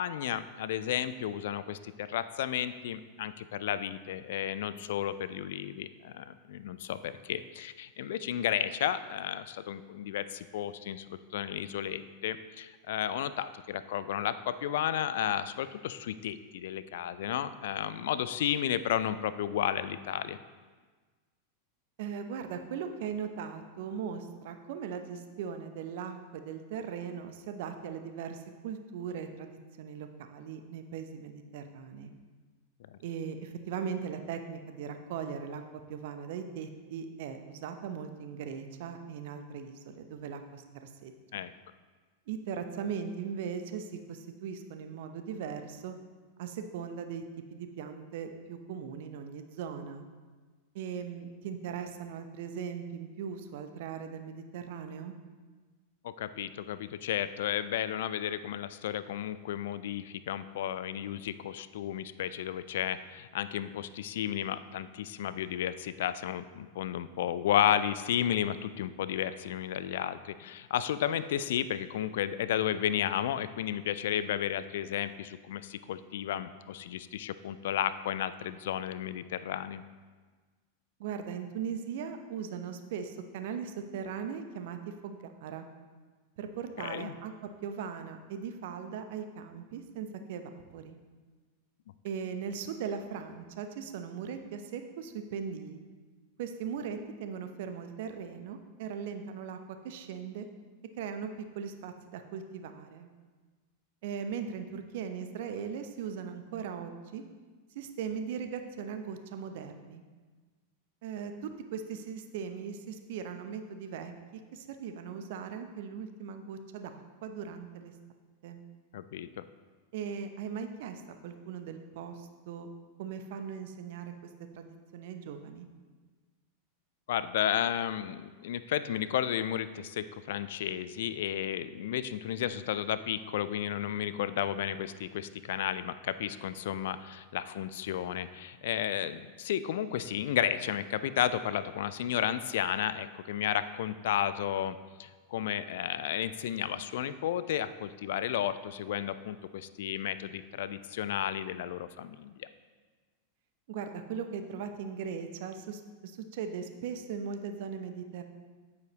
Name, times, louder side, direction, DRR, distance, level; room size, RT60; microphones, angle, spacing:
voice 1, 0.0-20.4 32.9-33.0 41.3-41.5 56.0-79.8 86.8-87.1 118.9-119.4 127.1-152.5, left 10 dB, 55° left, 14 dB, 0.4 m, -33 dB
voice 2, 22.0-32.1 33.0-41.1 42.3-45.9 46.4-47.2 47.5-50.0 50.7-55.2 81.0-85.7 86.4-87.3 87.6-91.0 92.0-95.8 96.4-99.6 99.8-100.5 101.0-103.1 104.0-107.2 107.7-110.0 111.0-114.1 114.5-117.9 118.4-118.6 119.9-122.7 123.0-124.1 124.5-125.7 153.7-158.2, right 7 dB, 50° right, 7 dB, 0.8 m, -39 dB
9.3 x 9.2 x 3.0 m, 1.4 s
figure-of-eight pair, 90°, 0 cm